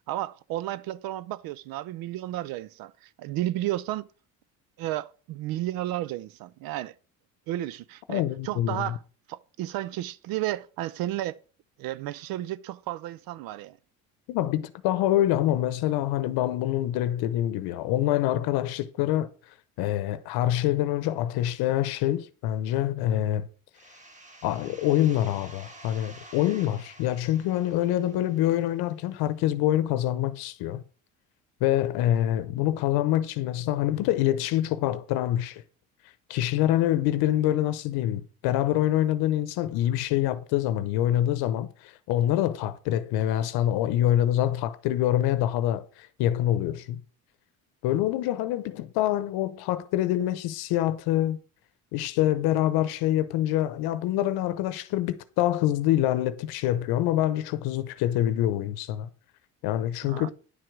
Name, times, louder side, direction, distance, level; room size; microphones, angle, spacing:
voice 1, 0.1-4.1 4.8-6.9 7.5-9.0 9.3-11.4 11.8-13.8 60.0-60.3, right 14 dB, 65° right, 0.5 m, -32 dB
voice 2, 8.1-8.9 14.3-19.3 19.8-23.5 24.4-30.8 31.6-35.6 36.3-47.0 47.8-51.4 51.9-59.1 59.6-60.3, left 13 dB, 80° left, 0.8 m, -25 dB
sound 1, 23.7-29.3, right 1 dB, 20° right, 1.4 m, -50 dB
9.9 x 4.6 x 6.1 m
cardioid pair, 100°, 37 cm